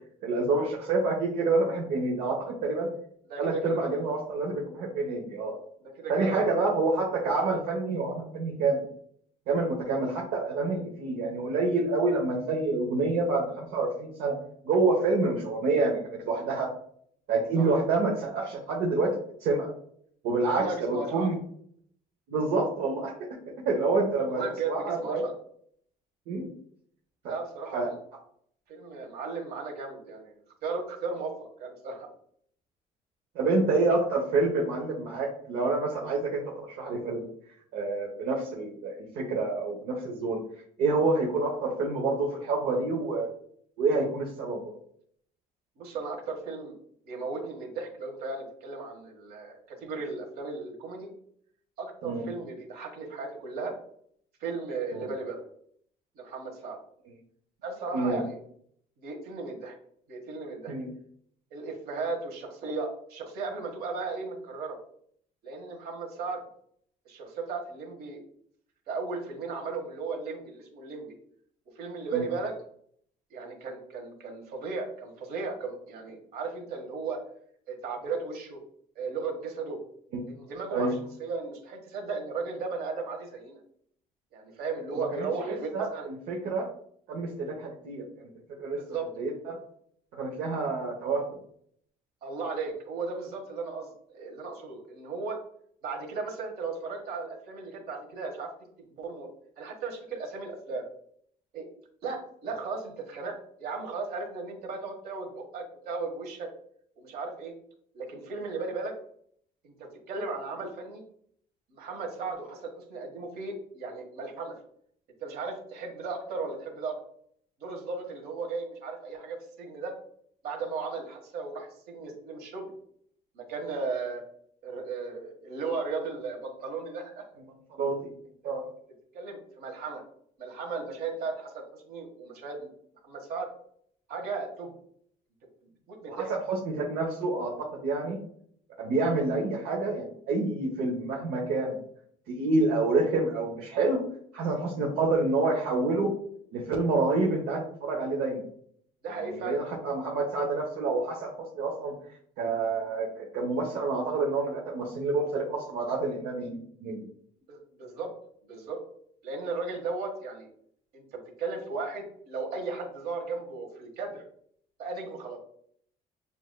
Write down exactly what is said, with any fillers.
الاسباب الشخصيه، فاكيد كده انا بحب هنيدي. اعتقد تقريبا لا كده ثلاث ارباع كده. جيلنا اصلا لازم يكون بيحب هنيدي. اه. ده كده تاني كده. حاجه بقى، هو حتى كعمل فني هو عمل فني كامل، كامل متكامل. حتى الاغاني اللي فيه يعني قليل قوي لما تلاقي اغنيه بعد خمسة وعشرين سنه جوه فيلم مش اغنيه يعني كانت لوحدها، يعني ايد صح. لوحدها ما تسقفش لحد دلوقتي بتتسمع. والله وبالعكس لما بيسمعوا شعب. بتكون بالظبط والله. لو انت لما والله بجد تسمعها بيسمعوا تلاقي. شعب. مم. ف... لا ف... بصراحة فيلم فيلم معلم معانا جامد يعني، اختيار اختيار موفق يعني بصراحة. طب انت ايه اكتر فيلم معلم معاك؟ لو انا مثلا عايزك انت ترشح لي فيلم آه، بنفس ال- الفكره او بنفس الزون، ايه هو هيكون اكتر فيلم برضه في الحقبه دي و... وايه هيكون السبب برضه؟ بص انا اكتر فيلم بيموتني من الضحك، لو انت يعني بتتكلم عن الكاتيجوري الافلام الكوميدي، اكتر مم. فيلم بيضحكني في حياتي كلها فيلم اللي مم. بالي بالك لمحمد سعد. ده بصراحة مم. يعني بيقتلني من الضحك، بيقتلني من الضحك. مم. الافيهات والشخصية، الشخصية قبل ما تبقى بقى ايه متكررة، لان محمد سعد الشخصية بتاعت الليمبي في اول فيلمين عملهم اللي هو الليمبي اللي اسمه الليمبي، وفيلم اللي بالي مم. بالك، يعني كان كان كان فظيع، كان فظيع، كان يعني عارف انت اللي هو تعبيرات وشه، آه، لغة جسده، مم. اندماجه مع ايوه. الشخصية، مستحيل تصدق ان الراجل ده بني ادم عادي زينا، يعني فاهم اللي هو وما كانتش بيروح البيت لسه مثلا. الفكره تم استهلاكها كتير، كانت الفكره لسه في بالظبط. بدايتها، فكانت لها توافد. الله عليك، هو ده بالظبط اللي انا قصد اللي انا اقصده، ان هو بعد كده مثلا انت لو اتفرجت على الافلام اللي جت بعد كده، مش عارف تيك تيك بوم و... انا حتى مش فاكر اسامي الافلام. إيه؟ لا لا خلاص انت اتخنقت يا عم، خلاص عرفنا ان انت بقى تقعد تعوج بقك وتعوج وشك ومش عارف ايه. لكن فيلم اللي بالي بالك، انت بتتكلم عن عمل فني محمد سعد وحسن حسني قدموا فيه يعني ملحمه، انت مش عارف تحب ده اكتر ولا تحب ده اكتر. دور الضابط اللي هو جاي مش عارف اي حاجه في السجن ده، بعد ما هو عمل الحادثه وراح السجن يستلم الشغل مكان آه، الر- آه، اللي هو رياض البنطلوني ده. المنفلوطي. انت اه. انت بتتكلم في ملحمه، ملحمه المشاهد بتاعت حسن حسني ومشاهد محمد سعد حاجه توب، انت بت- بتموت من وحسن الضحك. حسني ذات نفسه اعتقد يعني بيعمل لاي حاجه، يعني اي فيلم مهما كان تقيل او رخم او مش حلو، حسن حسني قادر ان هو يحوله لفيلم رهيب انت قاعد تتفرج عليه دايما. ده حقيقي يعني بعيدا فعلا. حتى عن محمد سعد نفسه، لو حسن حسني اصلا ك... ك- كممثل، انا اعتقد ان هو من اتقل الممثلين اللي جم في تاريخ مصر بعد عادل امام يعني يعني ب- بالظبط بالظبط. لان الراجل دوت يعني، انت بتتكلم في واحد لو اي حد ظهر جنبه في الكادر بقى نجم خلاص.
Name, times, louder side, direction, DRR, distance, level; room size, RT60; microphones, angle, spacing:
voice 1, 0.2-2.9 3.4-5.6 6.1-8.9 9.5-14.4 14.6-16.7 17.3-19.7 20.2-21.4 22.3-25.2 26.3-26.5 27.2-27.3 27.7-27.9 33.3-37.3 37.7-40.4 40.8-43.3 43.8-44.8 52.0-52.2 54.9-55.1 57.9-58.2 60.7-60.9 72.1-72.2 80.1-80.2 80.7-81.0 84.9-86.7 87.1-88.3 88.6-88.8 89.2-89.6 90.1-91.4 127.7-128.1 128.4-128.6 136.1-138.2 138.8-141.8 142.3-144.0 144.3-146.1 146.5-148.4 149.1-152.0 152.4-157.0, right 3 dB, 85° right, -1 dB, 0.8 m, -28 dB
voice 2, 3.3-3.8 5.8-6.5 17.6-17.7 20.5-21.3 24.3-25.3 27.3-27.9 28.7-31.3 31.6-32.1 45.8-46.7 47.0-51.1 51.8-53.7 54.4-55.4 56.2-56.8 57.6-58.4 59.0-59.7 60.1-60.7 61.5-64.8 65.4-66.4 67.0-68.2 68.9-71.1 71.7-72.5 73.3-77.2 77.7-78.6 78.9-79.8 80.3-80.9 81.2-83.6 84.3-86.1 88.8-89.1 92.2-95.4 95.8-98.5 98.8-99.3 99.6-100.8 101.5-101.6 102.0-106.5 107.0-107.5 107.9-108.9 109.6-111.0 111.7-114.5 115.2-117.0 117.6-119.9 120.4-122.7 123.3-124.2 124.6-127.2 128.4-128.5 129.1-130.0 130.4-132.7 133.0-133.5 134.1-134.7 135.9-136.3 149.0-149.6 157.5-158.1 158.4-158.8 159.2-160.5 160.9-164.2 164.8-165.4, right 4 dB, 65° right, 1 dB, 1.3 m, -36 dB
7.0 x 2.5 x 2.2 m, 0.64 s
cardioid pair, 110°, 17 cm